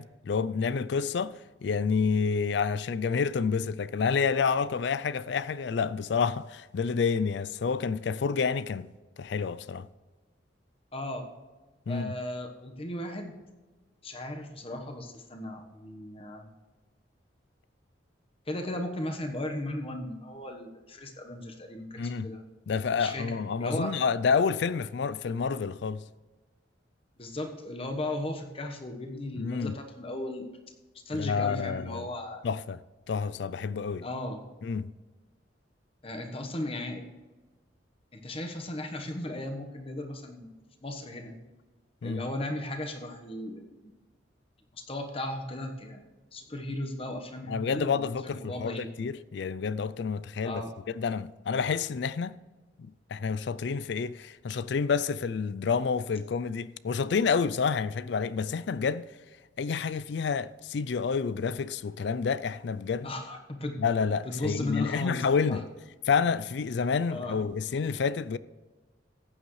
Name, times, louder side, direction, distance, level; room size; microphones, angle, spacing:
voice 1, 0.0-8.9 9.2-9.9 11.9-12.1 22.0-22.3 22.7-26.0 29.4-29.8 31.1-32.1 32.4-32.8 33.1-34.0 34.6-34.9 42.0-42.2 47.4-50.6 51.0-52.4 52.8-59.1 59.6-63.1 63.8-65.6 66.0-68.4, left 5 dB, 65° left, 0.4 m, -29 dB
voice 2, 10.9-11.3 11.9-13.3 14.0-16.5 18.5-22.4 23.0-23.3 23.6-24.0 27.2-30.5 31.0-32.4 34.0-34.4 36.0-37.1 38.1-40.5 40.8-41.3 42.0-43.9 44.7-48.9 50.4-50.7 63.0-63.8 64.2-65.6 67.1-67.4, left 1 dB, 30° left, 1.2 m, -36 dB
14.5 x 9.1 x 3.2 m
head